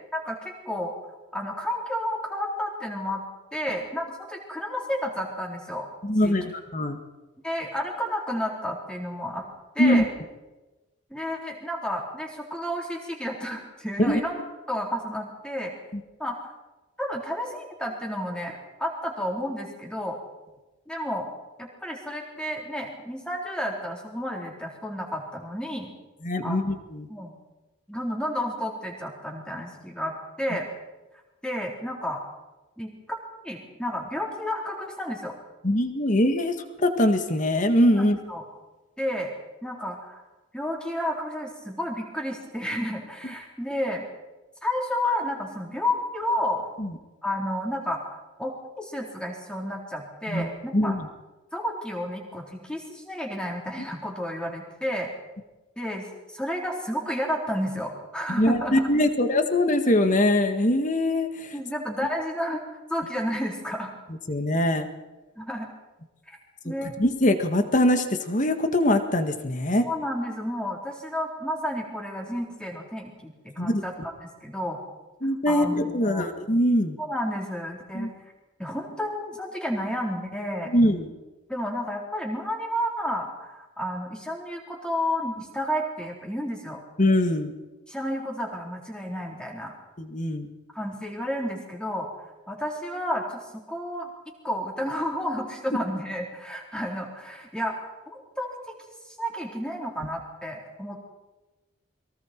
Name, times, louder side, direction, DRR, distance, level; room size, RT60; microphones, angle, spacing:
voice 1, 0.1-0.9 1.3-3.2 3.5-5.9 6.2-6.4 7.4-9.5 9.8-10.1 11.1-14.4 14.7-15.7 16.2-16.4 17.0-20.2 20.9-21.3 21.6-25.9 26.4-26.6 27.1-27.3 27.9-30.6 31.4-32.2 32.8-33.2 33.4-35.3 38.0-38.4 39.0-39.3 39.6-40.2 40.5-44.1 44.6-46.7 47.2-51.0 51.5-55.1 55.8-56.1 56.3-58.8 61.5-62.6 62.9-63.9 65.4-65.7 66.3-66.4 66.6-66.9 69.8-74.8 75.5-76.3 77.0-78.1 78.6-80.7 81.5-86.8 87.9-89.7 90.7-92.1 92.5-94.1 94.4-98.8 99.1-101.0, equal, 5° left, 0 dB, 3.9 m, -31 dB
voice 2, 6.0-7.0 9.8-10.1 14.0-14.2 15.9-16.0 26.2-27.1 35.6-38.2 46.8-46.9 50.3-50.5 50.7-51.1 58.3-61.5 64.3-64.9 67.0-69.9 73.6-73.8 75.2-77.0 77.9-78.1 80.7-81.1 87.0-87.5 90.0-90.5, left 1 dB, 40° left, 8 dB, 1.7 m, -22 dB
29.5 x 23.0 x 4.5 m, 1.1 s
head